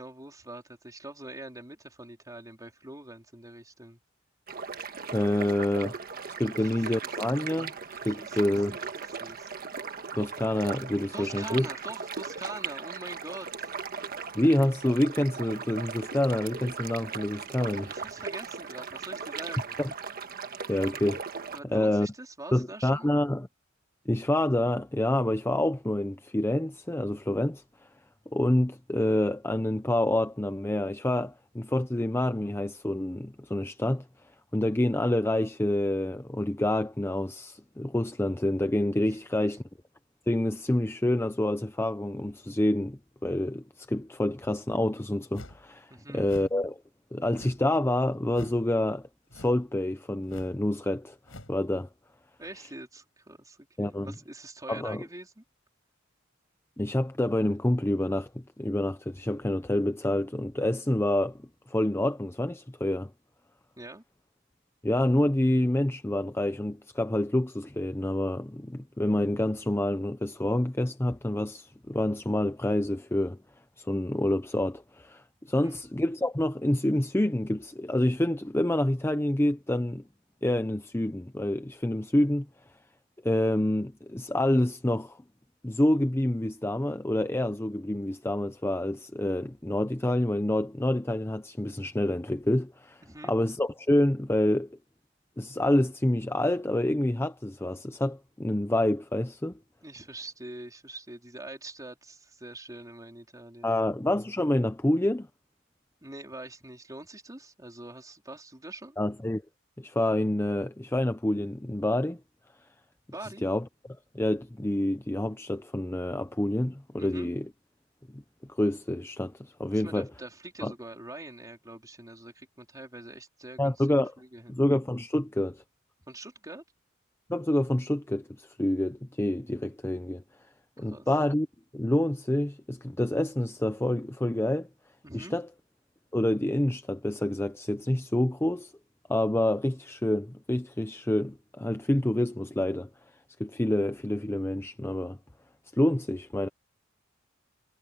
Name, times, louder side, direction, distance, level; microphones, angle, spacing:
voice 1, 0.0-4.0 6.4-6.7 8.0-8.4 8.9-9.5 11.1-13.7 17.9-19.8 21.5-23.2 39.0-39.5 45.9-46.3 52.4-55.4 63.8-64.0 75.6-75.8 93.0-93.3 99.8-103.9 106.0-109.0 113.1-113.5 117.0-117.3 119.7-123.9 124.2-124.6 126.0-126.6 130.8-131.1 135.0-135.3, right 2 dB, 20° right, 4.2 m, -44 dB
sound 1, 4.5-21.6, right 5 dB, 50° right, 1.5 m, -38 dB
voice 2, 5.1-6.0 6.4-7.7 8.0-8.8 10.1-11.7 14.3-17.9 19.8-19.9 20.7-21.2 21.7-22.1 22.5-23.5 24.1-27.6 28.3-34.0 34.5-39.6 40.3-46.8 47.1-51.2 51.5-51.9 53.8-54.1 54.7-55.0 56.8-61.4 61.7-63.1 64.8-73.4 73.8-80.0 80.4-82.5 83.2-85.2 85.6-94.8 95.4-99.6 103.6-105.3 109.0-109.4 109.8-112.2 113.4-113.7 114.1-117.5 118.1-118.2 118.5-120.1 120.6-120.7 123.6-124.1 124.5-125.6 127.3-130.2 130.8-131.5 131.7-134.7 135.1-135.5 136.1-138.7 139.1-142.9 143.4-145.2 145.7-146.5, left 1 dB, 10° left, 0.7 m, -27 dB
sound 2, 45.3-45.7 46.2-46.6 47.3-47.7 48.3-48.7 49.3-49.7 50.3-50.6 51.2-51.6, left 1 dB, 80° left, 6.9 m, -47 dB
head